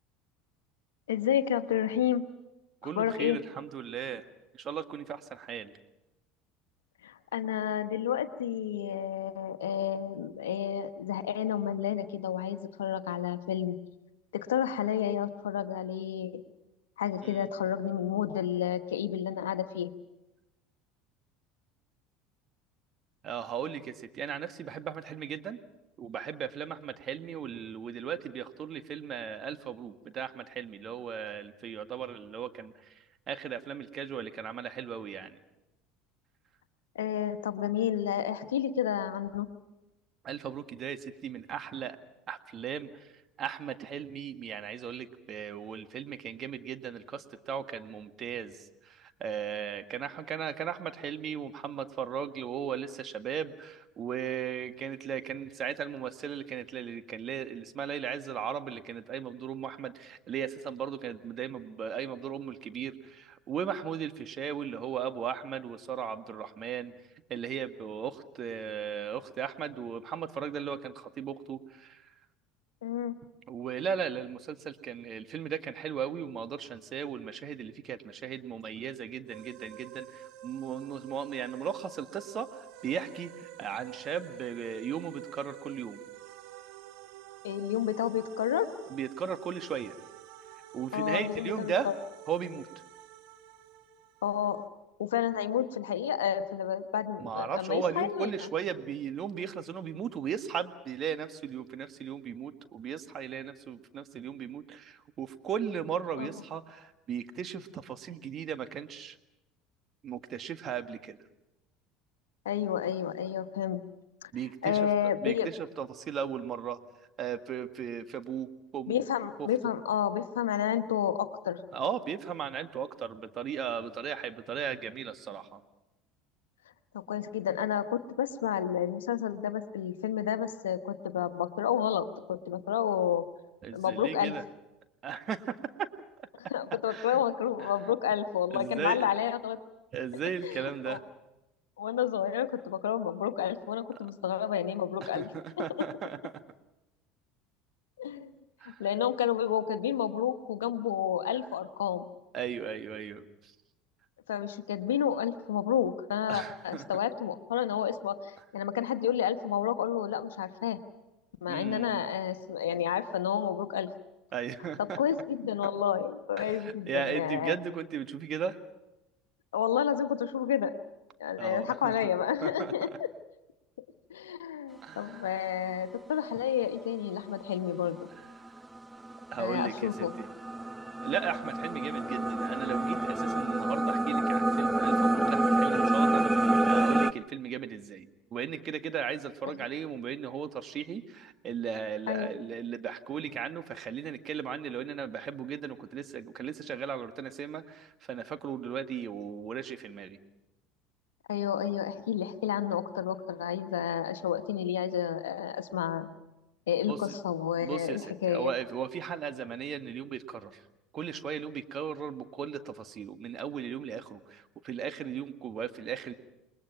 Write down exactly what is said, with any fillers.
ازيك يا عبد الرحيم؟ كله اخبارك بخير ايه؟ الحمد لله. ان شاء الله تكوني في احسن حال. انا دلوقتي آه، آه، آه، زهقانه وملانه كده وعايزه اتفرج على فيلم. تقترح عليا ايه اتفرج عليه؟ حاجه كده مم. تخرجني من المود الكئيب اللي انا قاعده فيه. اه هقول لك يا ستي، انا عن نفسي بحب احمد حلمي جدا وبحب افلام احمد حلمي وال... ودلوقتي بيخطر لي فيلم آه، الف مبروك بتاع احمد حلمي اللي هو في يعتبر اللي هو كان اخر افلام الكاجوال اللي كان عملها حلوه قوي يعني. آه، طب جميل، احكي لي كده عنه. الف مبروك ده يا ستي من احلى افلام احمد حلمي، يعني عايز اقول لك ب- والفيلم كان جامد جدا، الكاست بتاعه كان ممتاز. آه، كان أح- كان كان احمد حلمي ومحمد فراج وهو لسه شباب. وكانت لا كانت ساعتها الممثله اللي كانت لا- اللي كان لا- اللي اسمها ليلى عز العرب اللي كانت قايمه بدور ام احمد، اللي هي اساسا برضو كانت دايما ب- قايمه بدور امه الكبير. ومحمود الفيشاوي اللي هو ابو احمد، وساره عبد الرحمن اللي هي اخت اخت احمد، ومحمد فراج ده اللي هو كان خطيب اخته. مم. ولا لا لا المسلسل كان الفيلم ده كان حلو قوي وما اقدرش انساه، والمشاهد اللي فيه كانت مشاهد مميزه جدا جدا جدا. م- م- يعني ملخص القصه بيحكي عن شاب يومه بيتكرر كل يوم، اليوم بتاعه بيتكرر؟ بيتكرر كل شويه، وفي اه، نهايه ايه اليوم ده ده بالظبط؟ هو بيموت. اه، وفعلا هيموت في الحقيقه، آه، في بعد ما اعرفش، ما هو يصحى اليوم كل يعني. شويه بي... اليوم بيخلص انه بيموت وبيصحى بيلاقي نفسه اليوم في نفس اليوم بيموت، وبيصحى يلاقي نفسه في نفس اليوم بيموت. وفي كل مره اه. بيصحى بيكتشف تفاصيل جديده ما كانش مكتشفها قبل كده. ايوه ايوه ايوه، فهمت. بيكتشف آه بي بيكتشف تفاصيل اول مره، آه، في في في ابوه وامه بيفهم بيفهم واخته. اه بيفهم عن عيلته اكتر. اه بيفهم عن عيلته اكتر بطريقه بطريقه بطريقه جميله الصراحه. طب كويس جدا، انا كنت بسمع المسلسل ده بس الفيلم ده بس كنت ب- بقراه غلط، كنت بقراه ازاي مبروك ليه الف. كده؟ كنت بقراه مكرو- مبروك الف، والله كان معلق ازاي عليا لغايه. ازاي الكلام ده؟ وانا صغيره كنت بقراه مبروك الف، وانا كنت مستغربه يعني ايه مبروك الف. لانهم كانوا بيبقوا كاتبين مبروك وجنبه الف ارقام، ايوه ايوه ايوه. فمش كاتبينه ألف مبروك. فأنا استوعبت مؤخرا إن هو اسمه، يعني لما كان حد يقول لي ألف مبروك أقول له لا مش عارفاه، مع إن أنا امم. آه، اسم- يعني عارفة إن هو مبروك ألف. ايوه. طب كويس جدا والله، كويس جدا. يا انت بجد آه، كنت بتشوفي كده؟ والله لازم كنت أشوفه كده، يعني اه. يضحكوا عليا بقى. طب آه، تقترح عليا إيه تاني لأحمد حلمي برضو هقول آه، لك يا ستي، أشوفه؟ لا احمد حلمي جامد جدا. انا لو جيت اساسا النهارده احكي لك عن فيلم الف مبروك لاحمد حلمي مش هقدر اقول لك الفيلم جامد ازاي، وانك كده كده عايز اتفرج عليه وبما ان هو ترشيحي اللي, اللي أيوه. اللي بحكوا لك عنه، فخلينا نتكلم عنه لان انا بحبه جدا، وكنت لسه وكان لسه شغال على روتانا سينما، فانا فاكره دلوقتي وراشق في دماغي. أيوه أيوه، احكي لي احكي لي عنه أكتر وأكتر، عايزة شوقتني ليه، عايزة آه، أسمع ايه بص القصة بص يا ستي، هو والحكاية. هو في حلقه زمنيه ان اليوم بيتكرر كل شويه، اليوم بيتكرر بكل تفاصيله من اول اليوم لاخره، وفي الاخر اليوم في الاخر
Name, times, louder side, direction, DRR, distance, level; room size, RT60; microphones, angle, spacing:
voice 1, 1.1-2.2 2.8-3.4 7.0-13.8 14.3-16.4 17.0-19.9 36.9-39.5 72.8-73.1 87.4-88.7 90.9-91.9 94.2-94.7 95.0-98.5 106.2-106.3 112.4-113.8 114.2-114.3 114.6-115.5 118.9-121.6 126.9-133.3 133.7-134.4 136.5-139.6 140.4-141.0 141.8-145.3 145.6-145.7 148.0-148.3 148.8-152.1 154.3-160.8 161.4-163.9 164.8-167.6 169.5-170.8 171.2-173.1 174.1-178.1 179.4-180.1 192.1-192.3 201.3-206.1 206.7-208.5, left 10 dB, 80° left, 10 dB, 1.1 m, -30 dB
voice 2, 2.8-4.2 4.5-5.7 17.2-17.5 23.2-25.6 26.0-35.4 40.2-42.0 42.3-43.1 43.4-66.9 67.3-72.1 73.5-86.0 88.9-89.9 90.7-91.9 92.3-92.7 97.2-109.2 110.0-111.2 114.3-114.9 115.2-116.8 117.2-118.5 118.7-119.0 119.4-119.5 121.7-125.6 133.6-134.4 135.0-135.9 136.9-137.2 137.6-137.7 138.5-139.1 139.9-141.0 145.0-146.2 148.6-148.8 152.3-153.5 156.3-156.9 161.5-162.2 164.3-165.0 166.4-168.6 171.4-172.1 172.4-172.9 174.8-175.3 179.3-180.3 181.0-200.2 206.9-207.0 207.6-210.6 210.9-216.1, right 8 dB, 45° right, 8 dB, 1.7 m, -37 dB
sound 1, 79.3-94.7, right 13 dB, 60° right, 1.2 m, -49 dB
sound 2, 178.5-187.1, right 1 dB, 5° right, 0.8 m, -28 dB
28.5 x 21.5 x 5.9 m, 0.98 s
hypercardioid pair, 70°, 0 cm